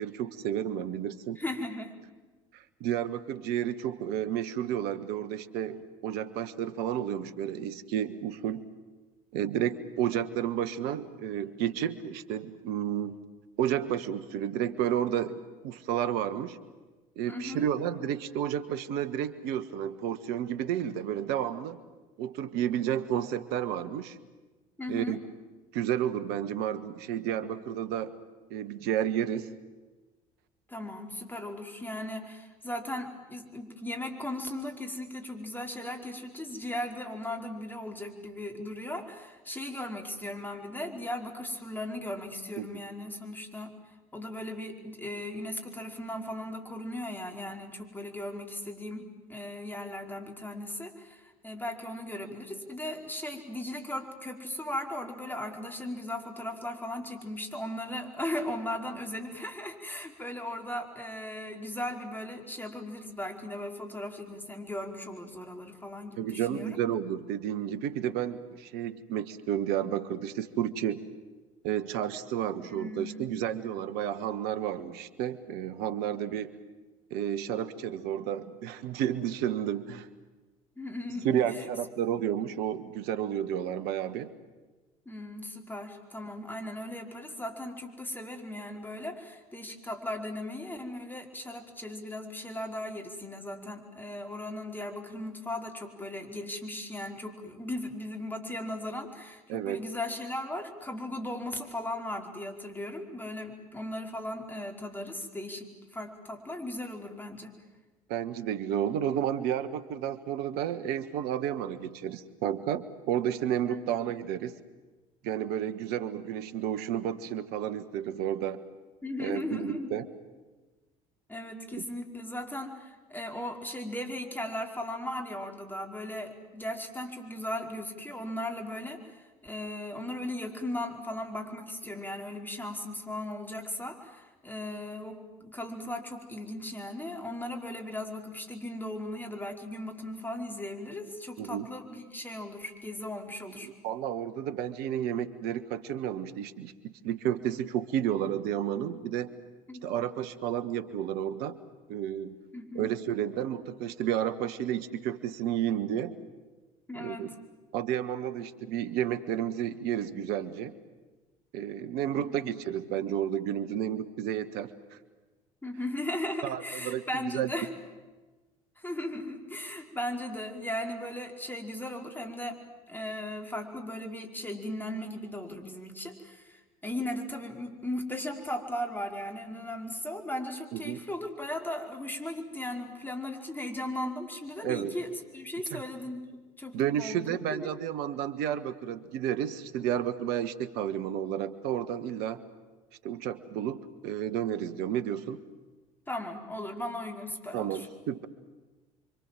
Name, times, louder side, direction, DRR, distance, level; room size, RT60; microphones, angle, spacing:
voice 1, 0.0-1.4 2.5-8.6 9.3-13.2 13.6-16.6 17.2-21.8 22.2-24.2 24.9-25.2 25.7-28.1 28.5-29.5 42.6-42.7 66.2-71.0 71.6-76.5 77.1-80.1 81.1-84.3 99.5-99.8 108.1-114.5 115.2-118.6 119.2-120.0 121.8-121.9 141.4-141.7 143.6-149.3 149.8-151.6 151.9-152.4 152.7-156.2 156.9-157.3 157.7-160.7 161.5-165.0 166.4-167.0 167.3-167.5 180.7-181.0 184.6-184.9 185.7-185.8 186.7-192.4 193.0-195.4 197.5-198.3, right 10 dB, 60° right, 12 dB, 1.4 m, -31 dB
voice 2, 1.4-1.9 17.3-17.7 24.8-25.2 30.7-43.7 44.1-49.0 49.3-66.8 72.6-73.3 80.8-81.7 85.1-107.5 113.7-114.0 119.0-120.0 121.3-143.7 149.7-150.1 152.5-152.9 156.9-157.3 162.2-162.5 165.6-167.7 168.8-172.6 172.9-187.7 196.1-197.9, left 1 dB, 10° left, 3 dB, 5.1 m, -37 dB
29.5 x 25.0 x 7.7 m, 1.2 s
hypercardioid pair, 65°, 18 cm